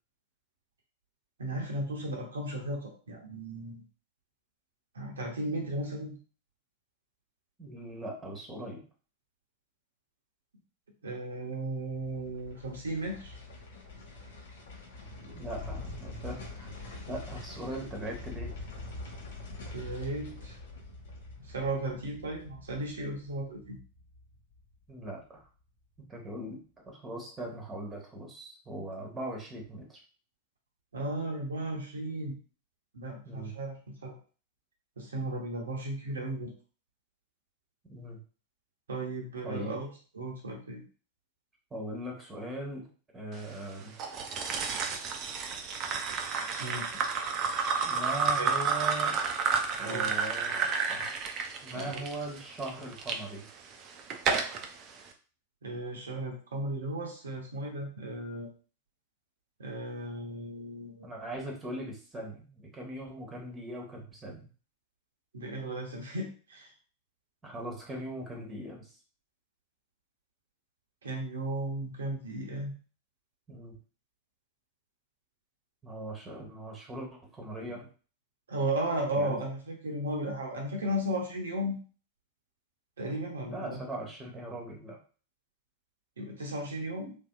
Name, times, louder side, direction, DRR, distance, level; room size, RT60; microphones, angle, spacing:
voice 1, 1.4-3.8 4.9-6.2 11.0-13.3 19.7-20.6 21.4-23.8 30.9-32.3 32.9-33.8 34.0-34.1 35.0-36.5 38.9-39.9 40.1-40.8 46.6-46.9 48.4-48.6 49.8-50.1 51.7-52.0 55.6-58.5 59.6-61.1 65.3-66.7 71.0-72.7 78.5-81.8 83.0-83.8 86.2-87.1, right 1 dB, 70° right, 1 dB, 0.7 m, -35 dB
voice 2, 7.6-8.8 15.2-16.7 17.1-18.5 24.9-25.4 26.1-30.0 33.2-33.5 37.9-38.2 39.4-39.8 41.7-42.9 43.1-43.9 47.9-49.2 49.8-51.1 51.6-53.5 61.0-64.5 67.4-68.9 73.5-73.7 75.8-77.9 79.1-79.4 83.5-85.0, right 1 dB, 15° right, 1 dB, 1.0 m, -40 dB
sound 1, 11.9-25.0 25.4-25.5, left 2 dB, 60° left, 0.7 m, -44 dB
sound 2, 44.0-53.2 53.7-54.7, right 5 dB, 35° right, 0.4 m, -31 dB
3.3 x 2.7 x 2.3 m, 0.38 s
figure-of-eight pair, 90°, 0 cm